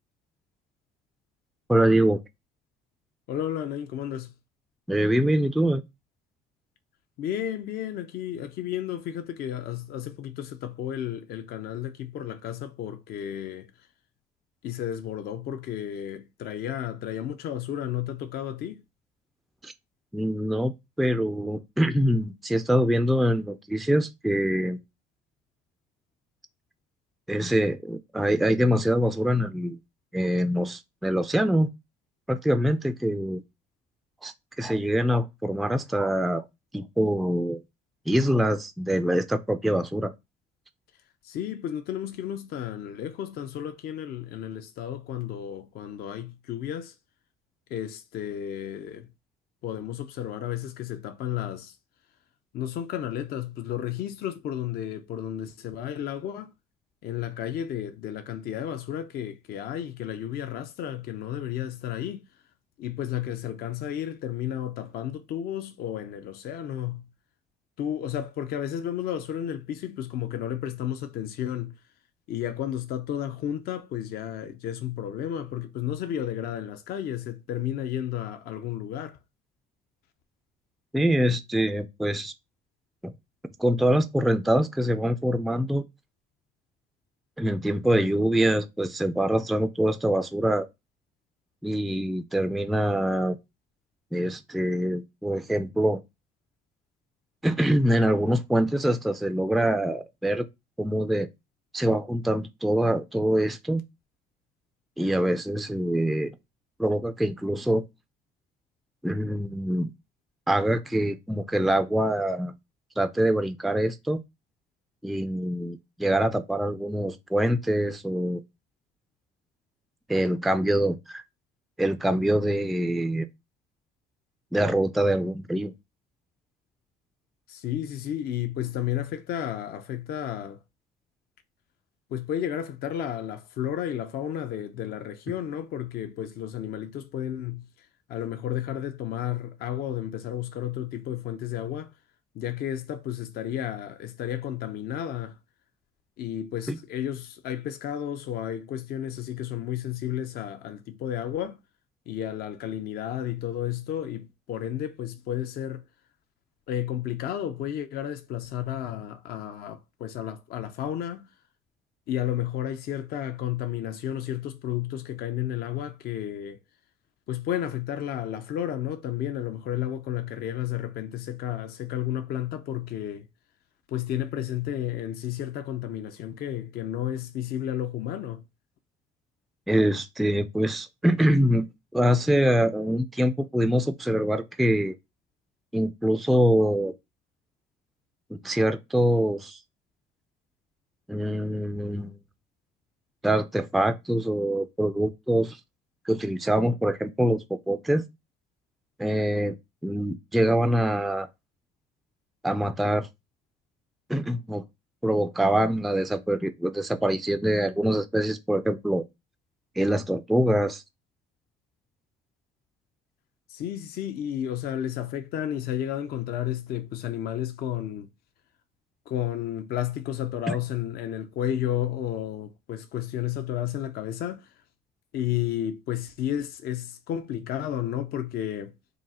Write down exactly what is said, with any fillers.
Hola Diego. Hola, hola, Nain, ¿cómo andas? Eh, bien, bien, ¿y tú? eh? Bien, bien, aquí, aquí viendo, fíjate que has- hace poquito se tapó el, el canal de aquí por la casa porque, y se desbordó porque traía, traía mucha basura, ¿no te ha tocado a ti? No, pero sí he estado viendo en noticias que ese, hay, hay demasiada basura en el, en los- en el océano, prácticamente, que, que se lleguen a formar hasta tipo islas de la- esta propia basura. Sí, pues no tenemos que irnos tan lejos, tan solo aquí en el, en el estado cuando, cuando hay lluvias, este, podemos observar a veces que se tapan las, no son canaletas, pues los registros por donde, por donde se va el agua en la calle de, de la cantidad de basura que, que hay y que la lluvia arrastra, que no debería de estar ahí. Y pues la que se alcanza a ir termina o tapando tubos o en el océano. Tú, o sea, porque a veces vemos la basura en el piso y pues como que no le prestamos atención. Y ya cuando está toda junta, pues ya, ya es un problema, porque pues no se biodegrada en las calles, se termina yendo a algún lugar. Sí, este, pues con todas las correntadas que se van formando en el tiempo de lluvias, pues se va arrastrando toda esta basura y termina, este, por ejemplo, en algunos puentes hasta se logra ver cómo de, se va juntando toda, todo esto y a veces eh, provoca que incluso mm, haga que como que el agua trate de brincar esto y llegar a tapar algunos puentes o el cambio, el cambio de, de ruta de algún río. Sí, sí, sí, y pues también afecta, afecta, pues puede llegar a afectar la, la flora y la fauna de, de la región, ¿no? Porque pues los animalitos pueden a lo mejor dejar de tomar agua o de empezar a buscar otro tipo de fuentes de agua, ya que esta pues estaría, estaría contaminada. Y pues ellos, hay pescados o hay cuestiones así que son muy sensibles a- al tipo de agua y a la alcalinidad y todo esto, y por ende pues puede ser eh, complicado, puede llegar a desplazar a, a, pues a la, a la fauna y a lo mejor hay cierta contaminación o ciertos productos que caen en el agua que pues pueden afectar la, la flora, ¿no? También a lo mejor el agua con la que riegas de repente seca, seca alguna planta porque pues tiene presente en sí cierta contaminación que, que no es visible al ojo humano. Este, pues hace ah, un tiempo pudimos observar que incluso ciertos mm, artefactos o productos que utilizábamos, por ejemplo, los popotes, eh, mm, llegaban a, a matar o provocaban la desapari- la desaparición de algunas especies, por ejemplo, en las tortugas. Sí, sí, sí, y o sea, les afectan y se ha llegado a encontrar este, pues animales con con plásticos atorados en, en el cuello o pues cuestiones atoradas en la cabeza. Y pues sí es, es complicado, ¿no? Porque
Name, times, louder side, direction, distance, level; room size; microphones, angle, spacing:
voice 1, 1.7-2.2 4.9-5.8 19.6-19.7 20.1-24.8 27.3-29.8 30.1-31.7 32.3-33.4 34.2-36.4 36.7-37.6 38.1-40.1 80.9-82.3 83.0-83.1 83.6-85.8 87.4-90.7 91.6-93.4 94.1-96.0 97.4-100.5 100.8-101.3 101.7-103.8 105.0-106.4 106.8-107.8 109.0-109.9 110.5-112.5 113.0-114.2 115.0-118.4 120.1-121.2 121.8-123.3 124.5-125.7 146.7-146.8 179.7-181.7 181.9-184.9 185.7-186.9 188.4-189.6 191.1-192.2 193.2-195.6 196.1-198.0 199.0-199.5 199.8-201.3 202.4-203.1 204.1-204.6 205.0-209.0 209.8-210.8 220.5-220.6, equal, ahead, 0.3 m, -24 dB
voice 2, 3.3-4.3 7.2-13.7 14.6-18.8 41.2-46.9 47.7-49.1 49.6-51.8 52.5-56.5 57.0-62.2 62.8-67.0 67.8-71.7 72.3-79.2 127.5-130.6 132.1-137.6 138.1-141.9 142.4-145.3 146.2-151.6 152.1-155.8 156.7-161.3 162.1-166.6 167.3-173.3 173.9-178.4 213.5-218.1 219.1-224.5 225.1-228.7, left 11 dB, 65° left, 0.5 m, -32 dB
3.8 x 2.4 x 4.1 m
cardioid pair, 110°, 17 cm